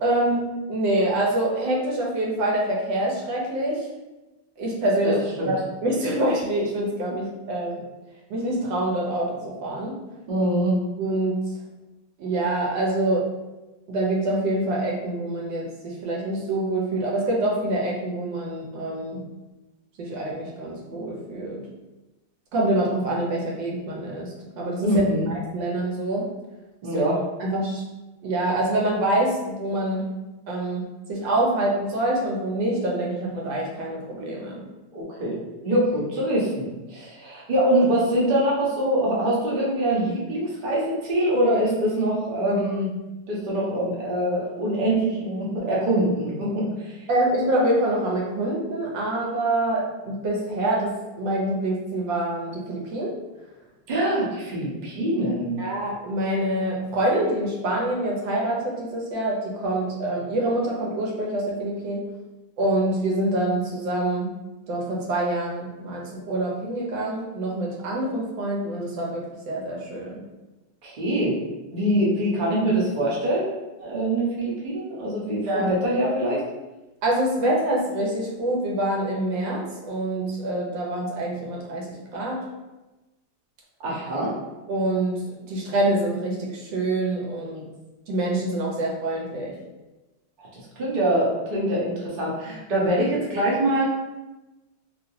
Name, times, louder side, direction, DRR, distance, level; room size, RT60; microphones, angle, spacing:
voice 1, 0.0-3.9 4.6-5.2 5.4-7.8 8.3-9.9 11.0-11.4 12.2-13.2 13.9-19.2 20.0-21.6 22.5-24.9 25.3-26.3 27.4-27.8 28.2-30.1 30.5-34.6 47.1-53.1 55.6-62.0 62.6-64.3 64.7-70.2 75.5-75.7 77.0-81.9 82.1-82.4 84.7-85.2 85.5-87.6 88.1-89.5, right 1 dB, 85° right, -2 dB, 1.5 m, -26 dB
voice 2, 5.0-5.5 10.3-10.8 24.8-25.2 26.8-27.2 34.9-42.9 43.3-47.0 53.9-55.6 70.8-71.4 71.7-73.5 73.8-76.4 83.8-84.4 90.4-93.8, right 1 dB, 50° right, -5 dB, 0.6 m, -24 dB
3.1 x 2.8 x 2.7 m, 1.1 s
omnidirectional pair, 2.0 m